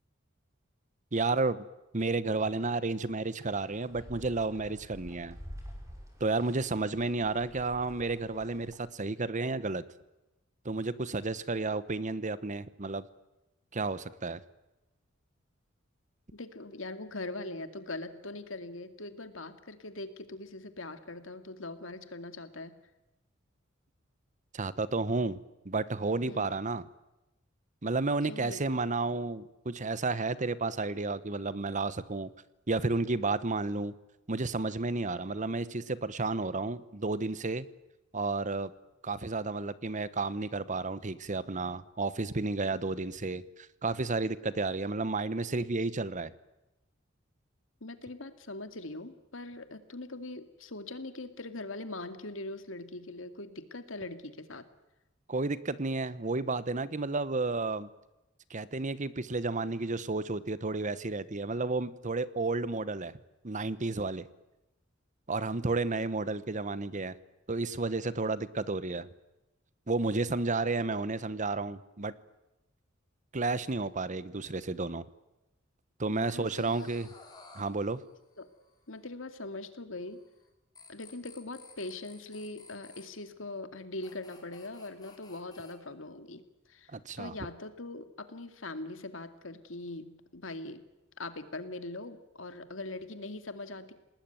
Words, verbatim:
यार, मेरे घर वाले ना अरेंज मैरिज करा रहे हैं, बट मुझे लव मैरिज करनी है। तो यार मुझे समझ में नहीं आ रहा क्या मेरे घर वाले मेरे साथ सही कर रहे हैं या गलत। तो मुझे कुछ सजेस्ट कर या ओपिनियन दे अपने, मतलब क्या हो सकता है। देख यार, वो घर वाले हैं तो गलत तो नहीं करेंगे। तू एक बार बात करके देख कि तू किसी से प्यार करता है और तू लव मैरिज करना चाहता है। चाहता तो हूँ, बट हो नहीं पा रहा ना। मतलब मैं उन्हें तो कैसे देख। मनाऊं, कुछ ऐसा है तेरे पास आइडिया कि मतलब मैं ला सकूं या फिर उनकी बात मान लूं। मुझे समझ में नहीं आ रहा, मतलब मैं इस चीज़ से परेशान हो रहा हूँ दो दिन से। और काफ़ी ज़्यादा मतलब कि मैं काम नहीं कर पा रहा हूँ ठीक से अपना। ऑफिस भी नहीं गया दो दिन से। काफ़ी सारी दिक्कतें आ रही है, मतलब माइंड में सिर्फ यही चल रहा है। मैं तेरी बात समझ रही हूँ, पर तूने कभी सोचा नहीं कि तेरे घर वाले मान क्यों नहीं रहे उस लड़की के लिए? कोई दिक्कत है लड़की के साथ? कोई दिक्कत नहीं है, वही बात है ना कि मतलब अ, कहते नहीं है कि पिछले ज़माने की जो सोच होती है थोड़ी वैसी रहती है। मतलब वो थोड़े ओल्ड मॉडल है, नाइन्टीज़ वाले। और हम थोड़े नए मॉडल के ज़माने के हैं। तो इस वजह से थोड़ा दिक्कत हो रही है। वो मुझे समझा रहे हैं, मैं उन्हें समझा रहा हूँ, बट क्लैश नहीं हो पा रहे एक दूसरे से दोनों। तो मैं यार सोच रहा हूँ कि हाँ बोलो। तो मैं तेरी बात समझ तो गई, लेकिन तेरे को बहुत पेशेंसली इस चीज़ को डील करना पड़ेगा, वरना तो बहुत ज़्यादा प्रॉब्लम होगी। तो अच्छा। या तो तू अपनी फैमिली से बात कर कि भाई आप एक बार मिल लो, और अगर लड़की नहीं समझ आती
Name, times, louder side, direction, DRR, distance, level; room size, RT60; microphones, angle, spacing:
voice 1, 1.1-1.7 1.9-5.4 6.2-9.8 10.6-13.0 13.7-14.4 24.5-25.4 25.6-26.8 27.8-32.3 32.7-33.9 34.3-37.7 38.1-38.7 39.0-46.3 55.3-57.9 58.5-63.1 63.4-64.3 65.3-67.1 67.5-69.1 69.9-72.1 73.3-75.0 76.0-77.1 77.5-78.0 86.9-87.3, right 3 dB, 40° right, 16 dB, 1.0 m, -32 dB
sound 1, 3.4-8.8, equal, 15° right, 6.0 m, -49 dB
voice 2, 16.3-22.7 26.3-26.5 28.2-28.6 47.8-54.7 76.1-76.9 78.4-78.5 78.9-80.2 80.9-86.4 86.7-90.8 91.2-93.9, left 2 dB, 80° left, 10 dB, 2.3 m, -41 dB
sound 2, 76.4-78.8 80.0-80.5 80.7-83.0 84.0-85.7, left 4 dB, 20° left, 5.2 m, -54 dB
28.5 x 19.5 x 9.3 m, 0.97 s
head